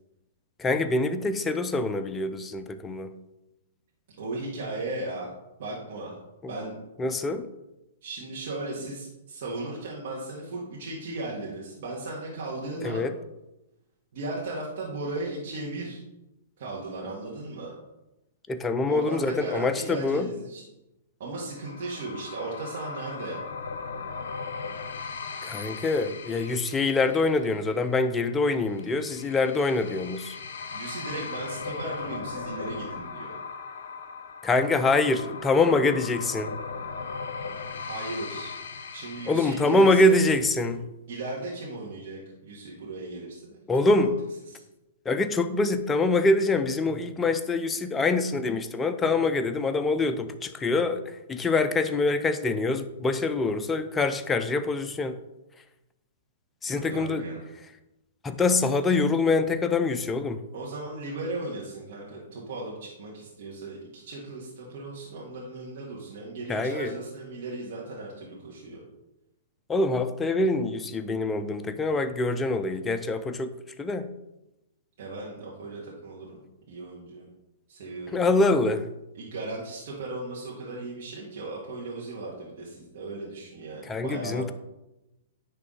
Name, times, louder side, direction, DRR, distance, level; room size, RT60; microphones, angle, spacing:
voice 1, 0.6-3.1 6.4-6.5 7.0-7.5 12.8-13.1 18.5-20.3 25.4-30.4 34.4-36.6 39.3-40.9 43.7-44.2 45.1-55.2 56.6-57.3 58.2-60.4 66.5-66.9 69.7-74.1 78.1-78.9 83.8-84.5, left 2 dB, 15° left, 9 dB, 0.5 m, -25 dB
voice 2, 4.2-5.3 5.6-6.2 6.5-6.8 8.0-13.0 14.1-16.0 16.6-17.7 18.9-20.6 21.2-23.4 30.7-33.4 37.8-38.6 38.9-40.2 41.1-43.6 44.0-44.1 44.5-44.6 56.7-57.4 60.5-68.8 75.0-76.4 76.7-77.3 77.7-78.2 79.1-84.5, right 2 dB, 60° right, -5 dB, 1.7 m, -36 dB
sound 1, 21.6-40.2, left 5 dB, 65° left, 0.8 m, -38 dB
10.0 x 3.3 x 3.8 m, 0.95 s
hypercardioid pair, 125°, 0 cm